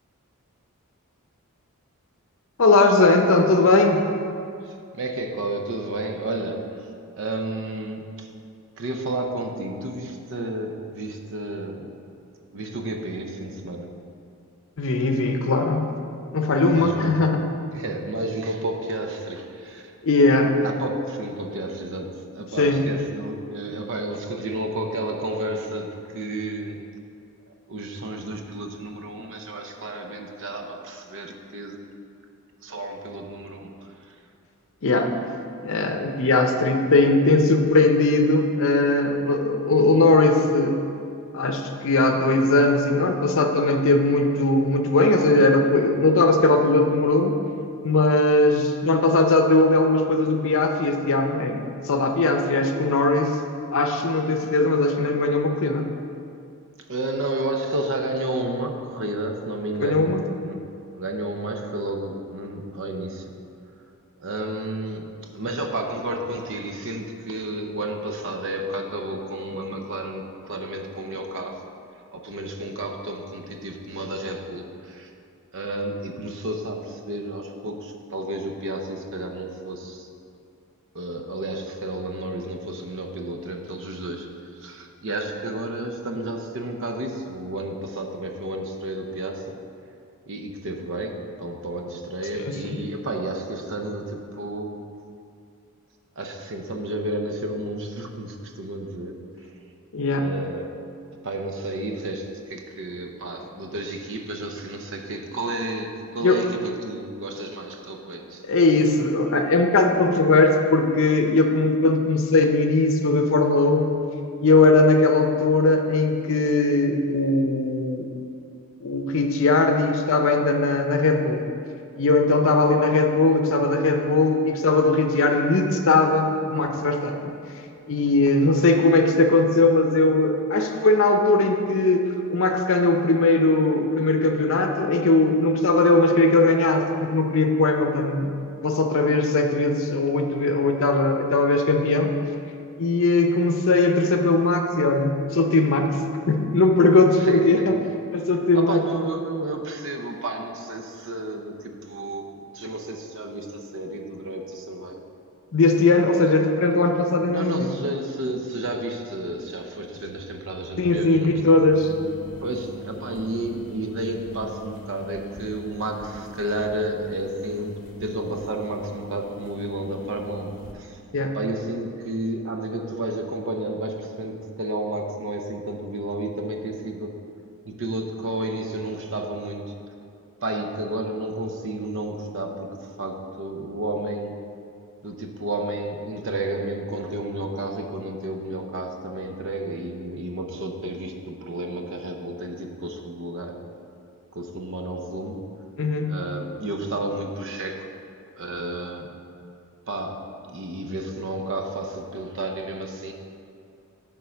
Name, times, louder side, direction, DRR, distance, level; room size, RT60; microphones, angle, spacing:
voice 1, 2.6-4.0 14.8-15.9 16.3-17.4 20.0-20.5 22.6-22.8 34.8-35.1 35.6-40.8 41.3-47.3 47.8-53.3 53.7-55.9 59.8-60.2 92.6-92.8 99.9-100.3 106.2-106.4 108.4-113.9 114.4-118.1 118.8-121.4 122.0-127.3 127.9-142.1 142.8-145.9 146.3-147.6 148.1-148.8 155.5-157.7 160.8-161.9 171.1-171.4 195.8-196.1, left 2 dB, 60° left, 5 dB, 0.6 m, -19 dB
voice 2, 4.6-6.8 7.2-8.3 8.8-11.9 12.5-14.0 16.6-17.3 17.7-19.9 20.6-26.8 27.7-31.8 32.6-34.2 56.9-60.1 60.4-60.6 60.9-63.3 64.2-65.1 65.3-71.7 72.1-75.1 75.5-80.1 80.9-89.6 90.3-94.9 96.2-99.5 100.2-100.7 101.1-108.5 147.1-147.7 148.5-155.0 157.2-161.6 162.4-167.7 168.0-171.0 171.3-177.1 177.6-179.7 180.4-184.4 185.0-193.6 194.3-195.4 196.1-197.9 198.4-199.2 199.9-203.1, right 1 dB, 60° right, 4 dB, 0.7 m, -31 dB
sound 1, 161.7-170.7, equal, 40° left, 0.9 m, -41 dB
9.3 x 3.7 x 5.7 m, 2.4 s
head